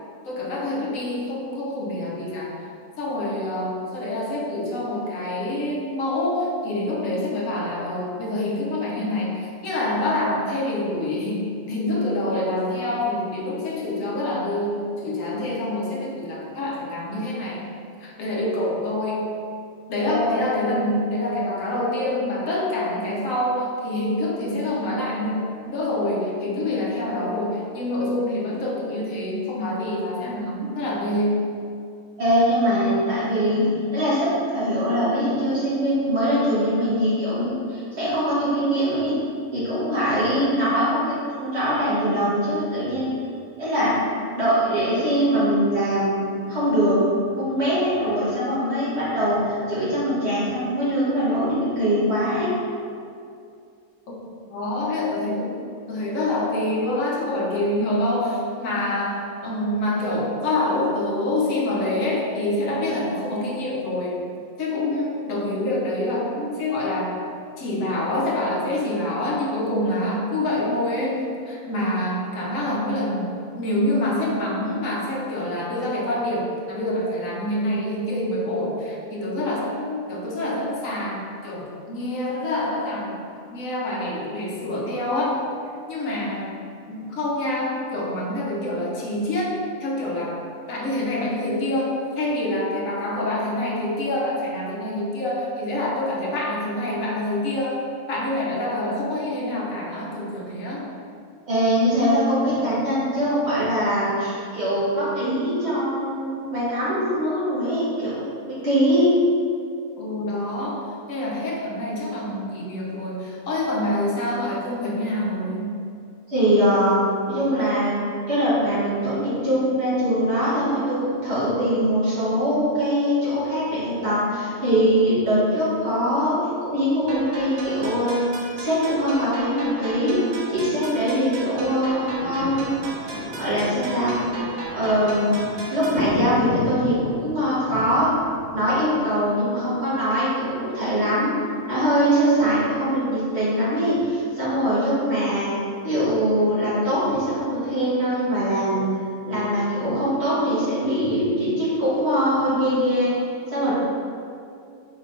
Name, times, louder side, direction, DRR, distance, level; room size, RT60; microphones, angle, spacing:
voice 1, 0.2-2.6 3.0-17.6 18.0-19.3 19.9-31.5 54.5-55.6 55.9-64.2 64.6-67.2 67.6-73.3 73.6-83.2 83.5-85.4 85.9-86.6 86.9-90.4 90.7-100.9 110.0-115.8, left 1 dB, 65° left, -4 dB, 1.1 m, -26 dB
voice 2, 20.1-20.5 32.2-39.2 39.5-43.1 43.6-44.0 44.4-46.2 46.5-47.0 47.3-52.5 101.5-109.1 116.3-117.0 117.3-117.9 118.3-130.2 130.5-132.7 133.1-134.2 134.7-135.4 135.7-138.1 138.5-141.3 141.7-145.5 145.8-148.9 149.3-153.1 153.5-153.7, equal, 45° right, -11 dB, 1.5 m, -22 dB
sound 1, 127.1-136.1, right 1 dB, 70° right, 1.1 m, -35 dB
sound 2, 131.8-140.0 140.6-140.7, left 1 dB, 10° right, 1.0 m, -35 dB
4.5 x 3.1 x 2.6 m, 2.4 s
omnidirectional pair, 1.6 m